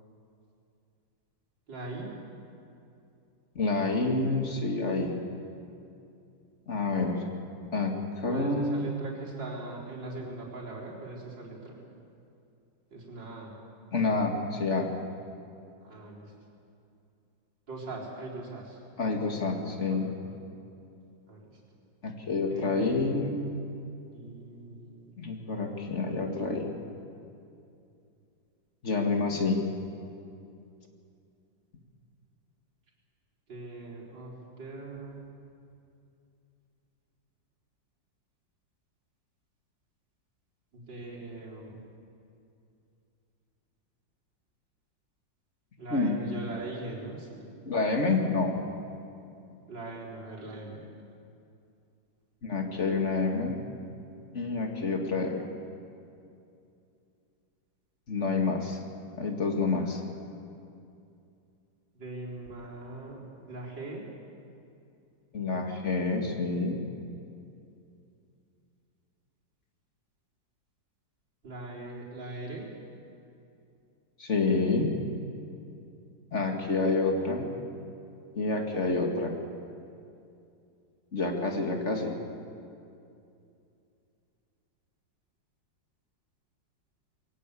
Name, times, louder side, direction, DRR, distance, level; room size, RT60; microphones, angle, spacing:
voice 1, 1.7-2.1 8.3-11.8 12.9-13.5 15.8-16.3 17.7-18.8 19.3-20.1 21.3-21.5 22.4-23.1 24.1-25.1 33.5-35.2 40.7-41.8 45.8-47.5 49.7-50.8 59.6-60.0 61.9-64.0 71.4-72.7, right 2 dB, 80° right, -5 dB, 5.0 m, -41 dB
voice 2, 3.6-5.2 6.7-7.2 7.7-8.9 13.9-14.9 19.0-20.1 22.0-23.4 25.2-26.7 28.8-29.6 45.9-46.2 47.7-48.5 52.4-53.6 54.3-55.5 58.1-58.8 59.2-60.0 65.3-66.8 74.2-74.9 76.3-77.5 78.3-79.3 81.1-82.1, left 3 dB, 40° left, 2 dB, 2.3 m, -28 dB
22.0 x 18.0 x 8.4 m, 2.6 s
omnidirectional pair, 2.0 m